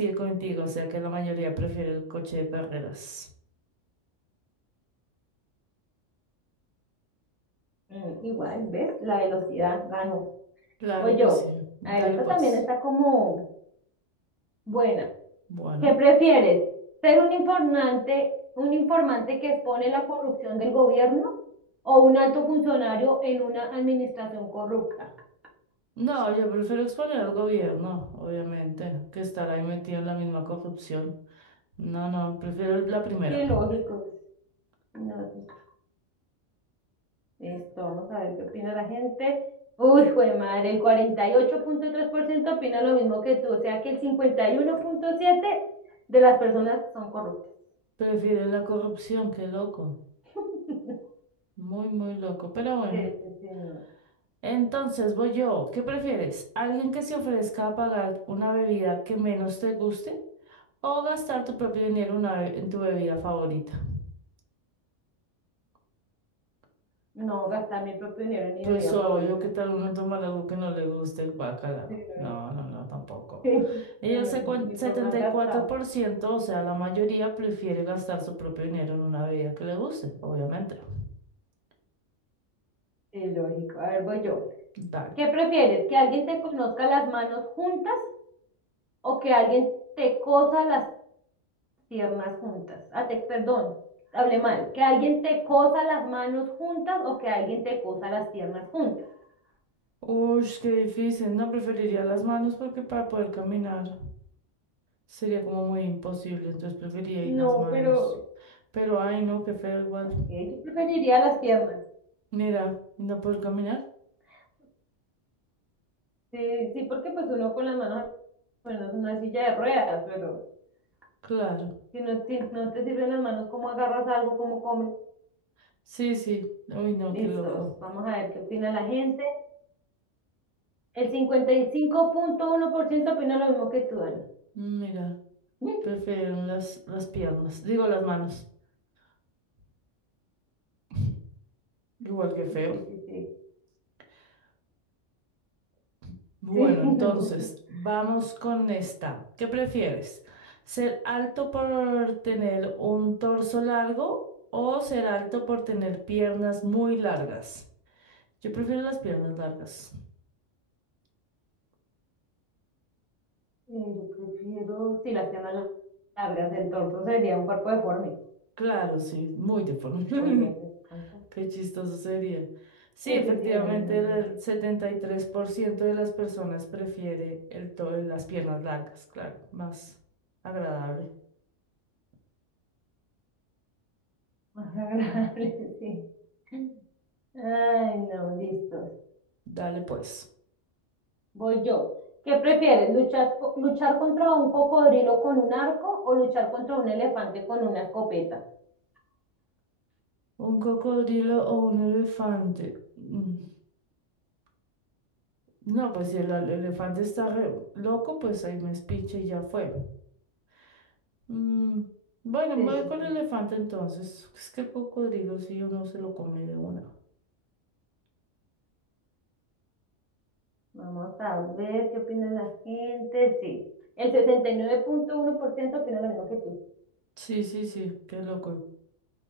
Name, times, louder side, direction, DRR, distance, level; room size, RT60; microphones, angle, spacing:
voice 1, 0.0-3.3 10.8-12.3 15.5-15.9 26.0-31.1 31.4-31.5 31.8-33.6 48.0-49.9 51.6-53.1 54.4-60.2 60.5-64.0 68.6-71.9 72.2-73.4 74.0-81.0 84.8-85.1 100.1-104.1 105.1-107.9 108.7-110.3 112.3-112.7 113.0-113.8 121.3-121.7 125.9-127.7 134.5-135.2 135.8-138.4 140.9-141.1 142.0-142.8 146.0-146.1 146.4-154.2 154.5-157.6 158.4-159.9 168.6-170.5 171.4-172.4 173.0-178.8 179.1-179.9 180.4-181.1 189.5-190.2 200.4-202.7 203.0-203.5 205.7-209.8 211.3-211.9 212.2-216.8 227.2-228.6, right 3 dB, 90° right, 4 dB, 1.2 m, -28 dB
voice 2, 7.9-10.2 11.0-11.4 11.8-13.4 14.7-15.0 15.8-16.6 17.0-18.3 18.6-21.3 21.8-25.1 33.3-34.0 34.9-35.4 37.4-39.3 39.8-45.6 46.1-47.3 50.3-50.9 52.9-53.8 67.1-69.3 71.9-72.3 73.4-75.6 83.1-84.4 85.2-88.0 89.0-89.7 90.0-90.8 91.9-93.7 94.1-98.9 107.2-108.2 110.0-111.8 116.3-118.1 118.6-120.4 121.9-124.9 127.1-129.3 130.9-134.2 135.6-135.8 142.2-142.4 142.7-142.8 143.1-143.2 146.5-147.3 163.7-165.6 166.2-168.1 170.2-170.5 170.9-171.2 173.0-174.2 184.5-186.0 186.5-186.7 187.3-188.8 191.3-191.8 192.2-198.2 212.6-212.7 213.0-213.1 220.7-223.6 224.0-226.5, right 1 dB, ahead, -5 dB, 1.6 m, -25 dB
4.7 x 2.9 x 3.7 m, 0.63 s
omnidirectional pair, 1.3 m